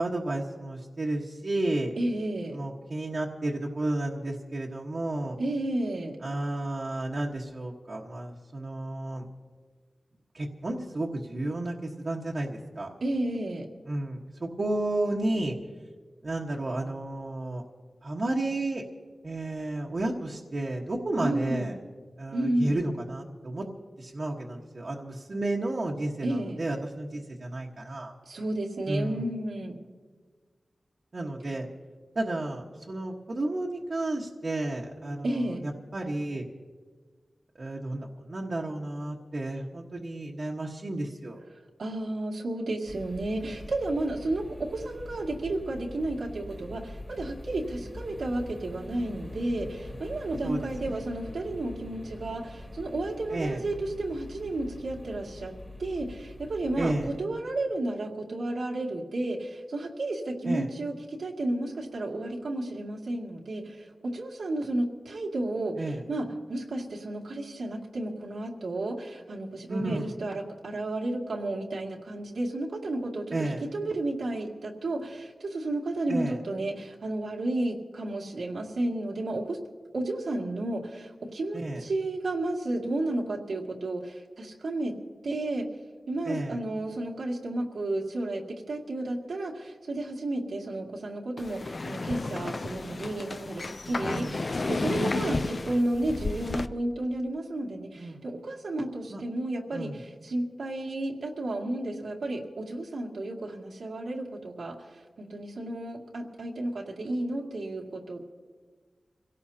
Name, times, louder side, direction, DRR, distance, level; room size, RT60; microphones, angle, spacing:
voice 1, 0.0-1.9 2.5-5.4 6.2-9.2 10.3-12.9 13.9-15.5 16.2-17.6 18.0-18.8 19.2-21.7 22.2-23.6 24.0-28.1 28.9-29.2 31.1-31.6 32.1-35.3 35.6-36.4 37.6-41.4 50.4-50.6 50.8-51.0 53.3-53.6 56.8-57.1 60.4-60.7 65.8-66.0 69.7-70.1 73.3-73.6 76.1-76.4 81.5-81.8 86.2-86.6 94.1-94.3 95.2-95.4 98.0-98.2 99.1-99.2 99.7-99.9, right 2 dB, 50° right, -3 dB, 1.4 m, -32 dB
voice 2, 2.0-2.6 5.4-6.2 13.0-13.7 21.2-21.8 22.3-22.9 26.2-26.6 28.3-29.8 31.5-31.6 35.2-35.6 41.8-55.5 55.8-79.6 79.9-85.0 85.2-85.7 86.1-108.3, right 1 dB, 85° right, -2 dB, 2.3 m, -32 dB
sound 1, 42.8-57.2, left 1 dB, 10° left, 1.9 m, -44 dB
sound 2, 91.4-96.7, left 3 dB, 45° left, 0.4 m, -32 dB
26.5 x 17.5 x 2.9 m, 1.5 s
wide cardioid pair, 115°, 0 cm